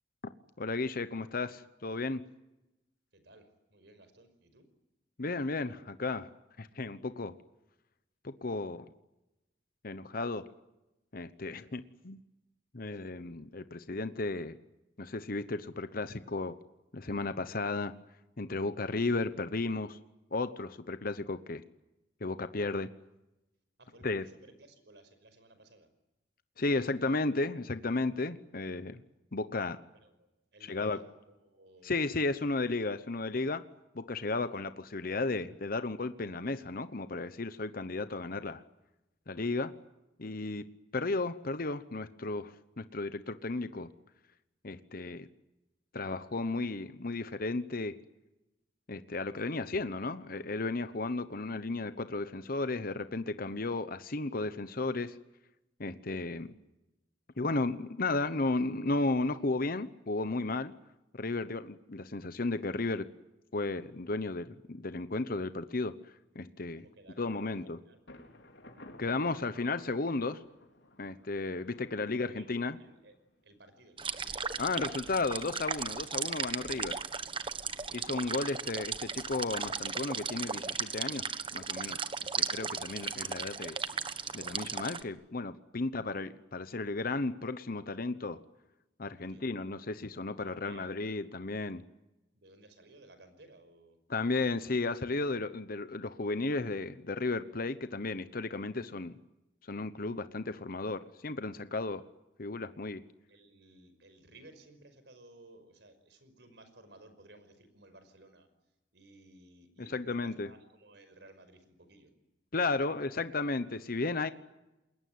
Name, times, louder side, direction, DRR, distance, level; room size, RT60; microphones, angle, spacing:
voice 1, 0.6-2.2 5.2-6.3 6.6-7.3 8.2-8.8 9.8-10.4 11.1-12.2 12.7-14.6 15.0-16.6 16.9-17.9 18.4-20.0 20.3-21.6 22.2-22.9 24.0-24.2 26.6-29.0 29.3-29.8 30.6-31.0 31.8-33.6 33.9-38.6 39.3-39.7 40.2-40.7 40.9-43.9 44.6-45.3 45.9-48.0 48.9-55.2 55.8-56.5 57.4-60.7 61.1-63.1 63.5-65.9 66.3-66.8 67.2-67.8 69.0-70.4 71.0-72.8 74.6-77.0 77.9-82.0 82.3-83.8 84.3-88.4 89.0-91.8 94.1-99.2 99.7-102.0 102.4-103.0 109.8-110.5 112.5-114.3, left 3 dB, 55° left, 12 dB, 1.0 m, -34 dB
voice 2, 3.1-4.7 12.9-13.1 23.8-25.9 30.0-32.1 66.7-68.0 72.1-73.1 73.4-74.6 77.6-78.0 89.2-89.5 90.3-91.0 92.3-94.0 103.3-108.5 108.9-112.1 112.5-113.0 113.2-113.4, right 2 dB, 70° right, 10 dB, 5.5 m, -58 dB
Thunder, 68.1-73.7, left 1 dB, 85° left, 3.8 m, -55 dB
sound 1, 74.0-85.0, right 6 dB, 30° right, 1.3 m, -36 dB
28.5 x 21.5 x 9.5 m, 0.98 s
head